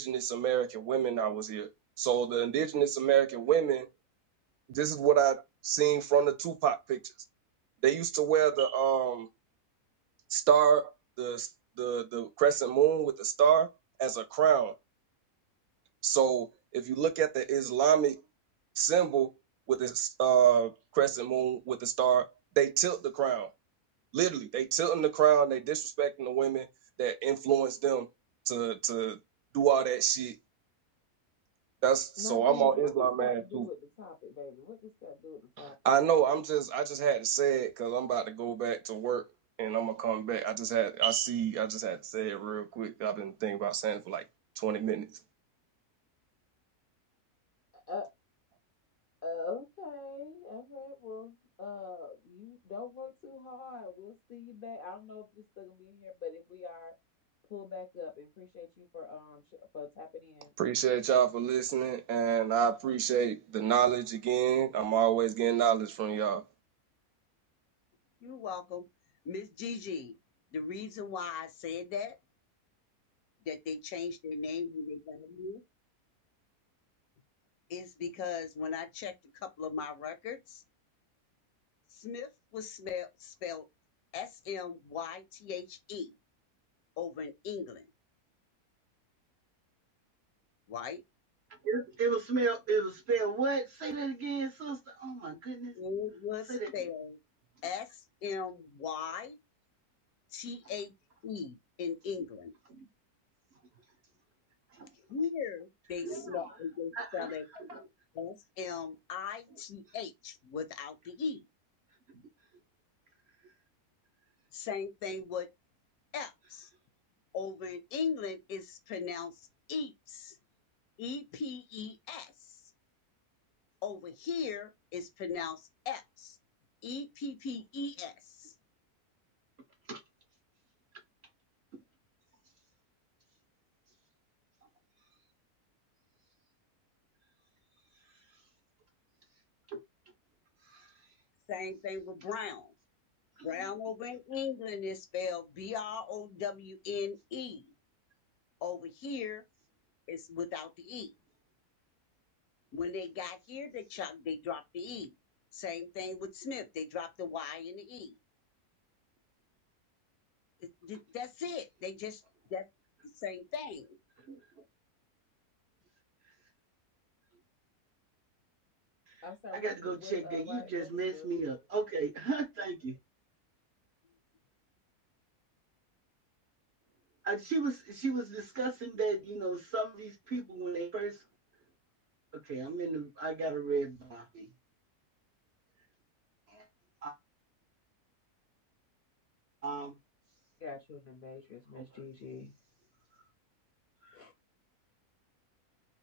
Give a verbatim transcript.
Indigenous American women I was here. So the Indigenous American women, this is what I seen from the Tupac pictures. They used to wear the um star, the the the crescent moon with the star as a crown. So if you look at the Islamic symbol with this uh, crescent moon with the star, they tilt the crown. Literally, they tilting the crown. They disrespecting the women that influence them to to do all that shit. That's no, so I'm on Islam man too. Topic, baby. What does that do with the topic? I know. I'm just. I just had to say it because I'm about to go back to work and I'm gonna come back. I just had. I see. I just had to say it real quick. I've been thinking about saying it for like twenty minutes. Uh, okay. Okay. Well, uh, you don't work too hard. We'll see you back. I don't know if you're still gonna be in here, but if we are, pull back up. And appreciate you for um for tapping in. Appreciate y'all for listening, and I appreciate the knowledge again. I'm always getting knowledge from y'all. You're welcome, Miss Gigi. The reason why I said that, that they changed their name when they got here, is because when I checked a couple of my records, Smith was spelled, spelled S M Y T H E over in England. Right? It, it was spelled, it was spelled what? Say that again, sister. Oh my goodness. It was spelled S M Y T H E in England. Here they spell, they spell it S M I T H without the E. Same thing with Epps. Over in England, it's pronounced Eeps. E P E S. Over here, it's pronounced Epps. E P P E S. Same thing with Brown. Brown over in England is spelled B R O W N E. Over here, it's without the E. When they got here, they chopped, they dropped the E. Same thing with Smith. They dropped the Y and the E. That's it. They just, that's the same thing. I got to go check that. You just messed me up. Okay. Thank you. Uh, she was she was discussing that, you know, some of these people when they first. Okay, I'm in the. I got a red bar. Um, got you in the matrix, Miss Gigi.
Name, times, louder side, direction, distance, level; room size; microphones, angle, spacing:
voice 1, 0.0-1.7 2.0-3.9 4.7-7.0 7.8-9.3 10.3-10.9 11.2-11.5 11.8-13.7 14.0-14.7 16.0-16.5 16.7-18.2 18.8-19.3 19.7-22.3 22.6-23.5 24.1-26.7 27.0-28.1 28.5-29.2 29.5-30.4 31.8-33.7 35.8-39.3 39.6-44.2 44.6-45.1 60.6-66.4, right 9 dB, 75° right, 1.0 m, -27 dB
voice 2, 32.2-35.9 47.9-48.1 49.2-56.9 57.5-59.4 59.7-60.5 169.2-171.3 190.6-192.5 194.1-194.3, left 5 dB, 55° left, 0.6 m, -43 dB
voice 3, 68.2-68.8 69.2-70.2 70.5-72.2 73.5-75.6 77.7-80.6 81.9-83.7 84.1-86.1 87.0-87.9 90.7-91.0 95.8-97.2 97.6-99.4 100.3-100.9 101.2-102.5 105.1-107.5 108.1-111.4 114.5-115.5 116.1-116.7 117.3-119.3 119.7-120.3 121.0-122.3 123.8-126.4 126.8-128.5 141.5-142.7 143.4-147.7 148.6-149.4 150.1-151.1 152.7-155.1 155.5-158.1 160.6-162.2 162.5-162.7 163.2-164.0, left 6 dB, 75° left, 1.1 m, -38 dB
voice 4, 91.6-95.8 96.5-96.7 102.7-102.9 104.7-104.9 106.0-106.5 106.9-107.9 112.1-112.2 129.9-130.0 139.7-139.8 140.7-140.9 143.4-143.7 164.3-164.4 169.1-169.2 169.5-173.0 177.2-181.2 182.3-184.5 186.5-186.6 187.0-187.1 189.6-190.0 191.8-191.9 194.0-194.2, right 3 dB, 60° right, 0.7 m, -35 dB
2.8 x 2.2 x 4.0 m
omnidirectional pair, 1.6 m